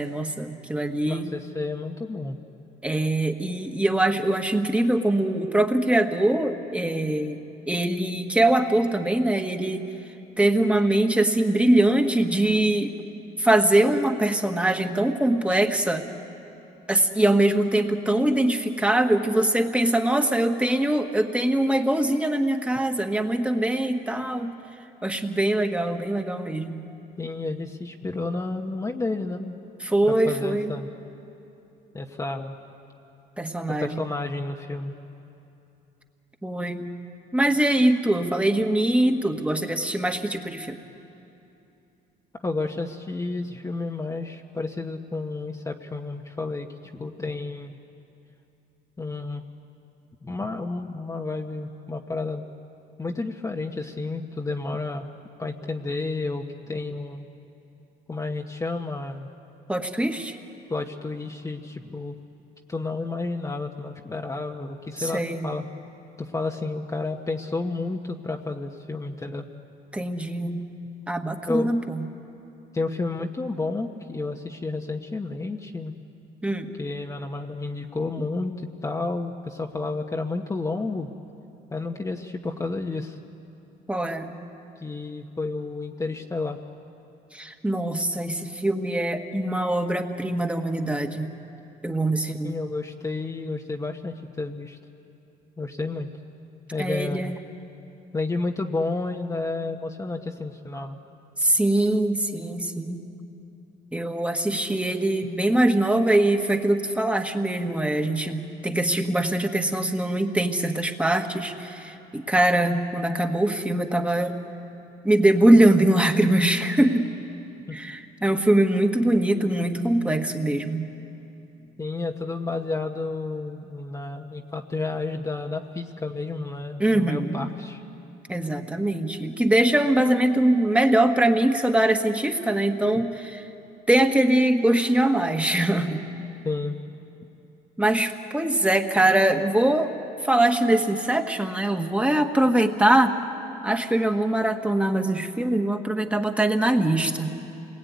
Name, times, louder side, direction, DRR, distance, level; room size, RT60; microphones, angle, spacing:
voice 1, 0.0-1.3 2.8-7.4 7.7-9.9 10.4-12.9 13.4-16.1 16.9-24.5 25.0-26.9 29.8-30.7 33.4-34.1 36.4-36.8 37.3-40.8 59.7-60.4 65.0-65.5 69.9-70.7 71.1-72.0 76.4-76.7 83.9-84.4 87.3-91.3 91.8-92.6 96.8-97.4 101.4-103.0 103.9-114.4 115.0-117.1 117.7-120.9 126.8-127.4 128.3-133.4 133.9-136.1 137.8-140.0 140.2-143.2 143.6-147.3, right 1 dB, 5° right, 5 dB, 1.6 m, -22 dB
voice 2, 1.1-2.4 27.2-29.6 30.3-30.9 31.9-32.6 33.8-34.9 42.4-46.7 46.9-47.8 49.0-49.4 50.2-52.4 53.0-55.1 55.4-57.3 58.1-59.3 60.7-62.2 62.7-65.6 66.2-69.4 71.5-71.7 72.7-75.9 76.8-81.1 81.7-83.2 84.8-86.6 92.3-94.8 95.6-96.1 96.7-97.3 98.1-101.0 117.7-117.8 121.8-127.8 136.4-136.8, left 3 dB, 20° left, 2 dB, 1.2 m, -31 dB
28.0 x 21.0 x 9.5 m, 2.8 s
cardioid pair, 110°, 17 cm